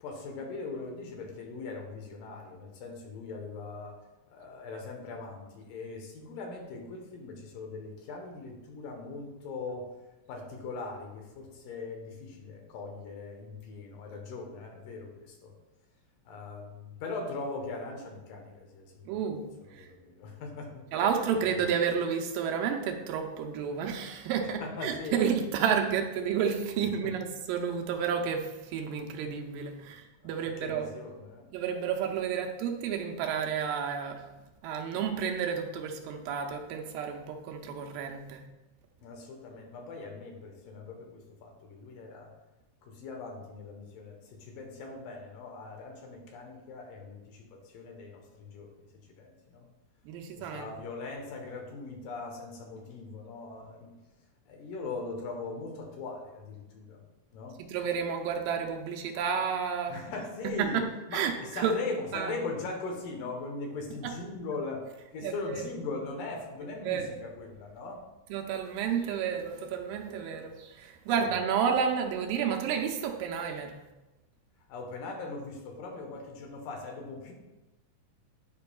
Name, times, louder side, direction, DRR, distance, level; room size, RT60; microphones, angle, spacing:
voice 1, 0.0-4.0 4.3-9.9 10.3-15.5 16.3-19.2 19.7-20.8 21.3-21.6 24.6-25.3 29.8-29.9 30.2-31.5 39.0-42.3 42.8-48.7 49.2-49.7 50.4-53.9 54.5-57.0 57.3-57.6 59.9-60.8 61.1-68.0 71.2-71.4 74.7-77.3, left 3 dB, 80° left, 2 dB, 2.7 m, -40 dB
voice 2, 19.1-19.9 20.9-30.9 31.5-34.3 34.6-38.5 50.1-50.7 57.6-60.0 60.6-61.7 62.1-62.3 64.0-64.1 65.2-65.6 66.8-67.1 68.3-73.8, right 7 dB, 85° right, 3 dB, 2.4 m, -31 dB
10.0 x 5.2 x 2.3 m, 1.1 s
omnidirectional pair, 4.0 m